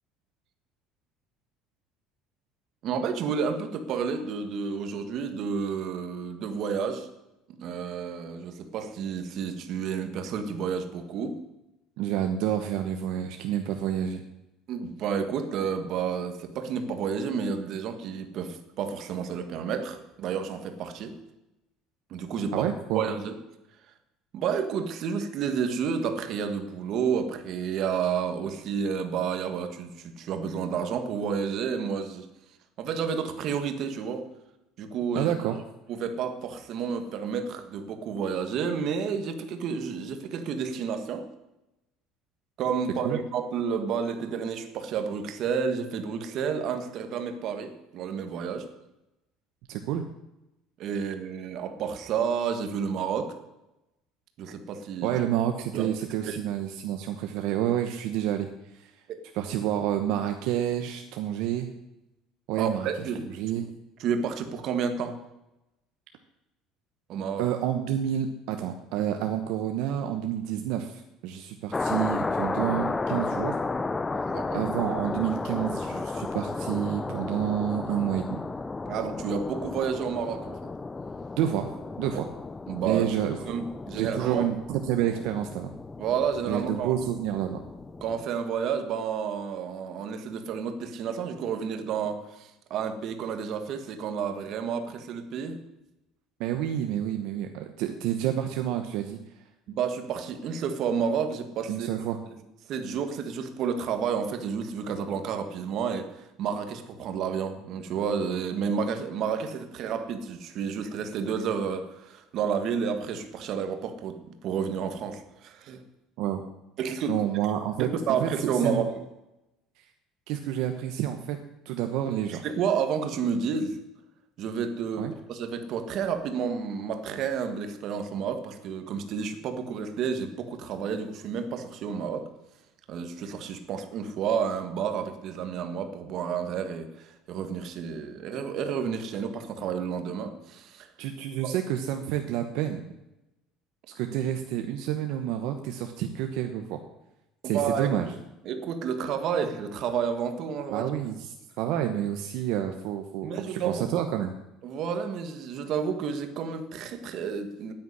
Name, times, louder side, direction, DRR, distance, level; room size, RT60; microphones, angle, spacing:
voice 1, 2.8-7.1 7.5-11.4 14.7-21.1 22.1-23.4 24.3-32.3 32.8-34.3 34.8-35.3 35.9-41.3 42.6-48.7 50.8-53.3 54.4-55.1 55.7-55.9 56.3-56.4 59.1-59.2 62.6-63.3 64.0-65.2 67.1-67.4 74.3-74.6 78.9-80.7 82.7-83.1 83.4-84.5 86.0-87.0 88.0-95.6 99.7-101.9 102.7-115.8 116.8-117.1 117.8-119.0 122.3-123.8 124.4-132.3 132.9-140.9 141.4-141.5 147.4-147.9 148.4-150.9 153.2-153.8 154.6-157.7, right 6 dB, 40° right, 7 dB, 1.5 m, -30 dB
voice 2, 12.0-14.2 22.5-23.0 35.1-35.6 43.0-43.2 49.7-50.0 55.0-58.9 59.3-61.7 62.5-62.9 63.4-63.7 67.4-73.6 74.5-78.4 81.4-81.7 82.0-82.3 82.9-83.4 84.0-85.7 86.5-87.6 96.4-99.2 101.7-102.2 116.2-116.4 117.1-117.9 118.2-118.9 120.3-121.4 121.6-122.4 125.0-125.1 141.0-142.9 143.9-146.8 147.4-148.1 150.7-151.2 151.6-154.3, right 10 dB, 60° right, 6 dB, 1.0 m, -29 dB
sound 1, 71.7-88.2, left 3 dB, 10° left, 0.4 m, -33 dB
9.5 x 9.4 x 9.7 m, 0.94 s
cardioid pair, 180°, 0 cm